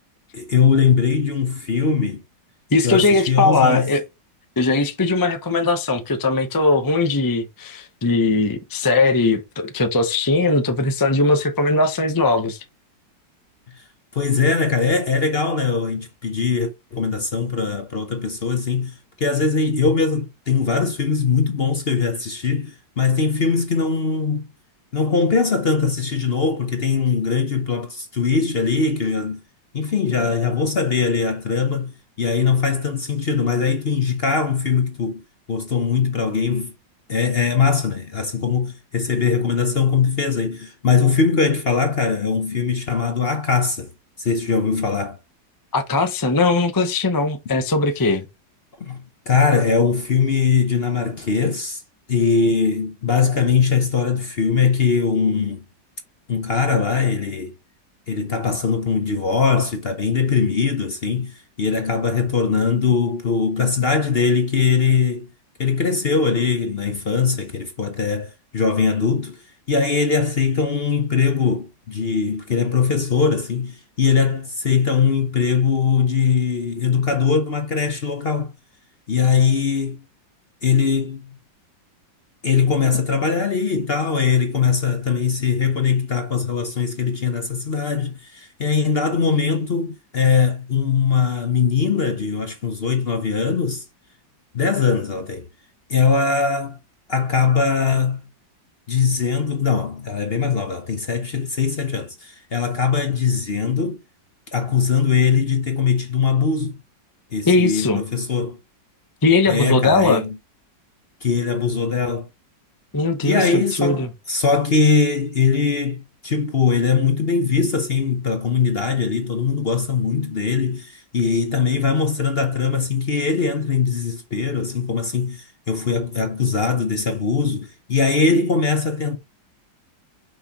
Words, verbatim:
Eu lembrei de um filme que Isso eu que eu já ia te assisti, eu não sei falar. se. Eu, eu já ia te pedir uma recomendação, porque eu também tô ruim de, de série que eu tô assistindo, tô precisando de umas recomendações novas. Pois é, né, cara? É, é legal, né? A gente pedir recomendação para para outra pessoa, assim, porque às vezes eu mesmo tenho vários filmes muito bons que eu já assisti, mas tem filmes que não não compensa tanto assistir de novo, porque tem um grande plot twist ali, que eu já, enfim, já, já vou saber ali a trama, e aí não faz tanto sentido. Mas aí tu indicar um filme que tu gostou muito para alguém é, é massa, né? Assim como receber recomendação, como tu fez aí. Mas o filme que eu ia te falar, cara, é um filme chamado A Caça. Não sei se você já ouviu falar. A Caça? Não, nunca assisti não. É sobre o quê? Cara, é um filme dinamarquês e basicamente a história do filme é que um, um cara lá, ele, ele tá passando por um divórcio, tá bem deprimido, assim, e ele acaba retornando pro, pra cidade dele que ele, que ele cresceu ali na infância, que ele ficou até jovem adulto, e aí ele aceita um emprego de, porque ele é professor, assim, e ele aceita um emprego de educador numa creche local. E aí ele ele começa a trabalhar ali e tal, aí ele começa também a se reconectar com as relações que ele tinha nessa cidade. E aí, em dado momento, é, uma menina de, eu acho que uns oito nove anos, dez anos ela tem, ela acaba dizendo, não, ela é bem mais nova, ela tem sete seis sete anos. Ela acaba dizendo, acusando ele de ter cometido um abuso, Que esse isso? professor. Que ele É, abusou cara, dela? é que ele abusou dela. Meu E Deus, que aí, só, absurdo. só que ele, tipo, ele é muito bem visto, assim, pela comunidade ali, todo mundo gosta muito dele, e também vai mostrando a trama, assim, que ele entra em desespero, assim, como assim, eu fui ac- acusado desse abuso, e aí ele começa a tentar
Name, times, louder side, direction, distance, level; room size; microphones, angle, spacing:
voice 1, 0.3-2.2 2.8-3.9 13.7-13.8 14.1-24.5 24.9-29.4 29.7-35.2 35.5-36.7 37.1-43.9 44.2-45.2 48.8-51.8 52.1-55.6 56.3-57.5 58.1-65.3 65.6-69.4 69.7-78.5 79.1-80.0 80.6-81.4 82.4-93.8 94.5-95.5 95.9-96.8 97.1-98.3 98.9-104.0 104.5-106.8 107.3-108.6 109.5-110.4 111.2-112.3 113.2-129.2, left 5 dB, 45° left, 0.8 m, -21 dB
voice 2, 2.7-4.0 4.6-12.6 45.7-48.2 107.5-108.0 109.2-110.2 112.9-114.1, left 3 dB, 25° left, 0.5 m, -19 dB
6.0 x 5.6 x 3.0 m
omnidirectional pair, 2.0 m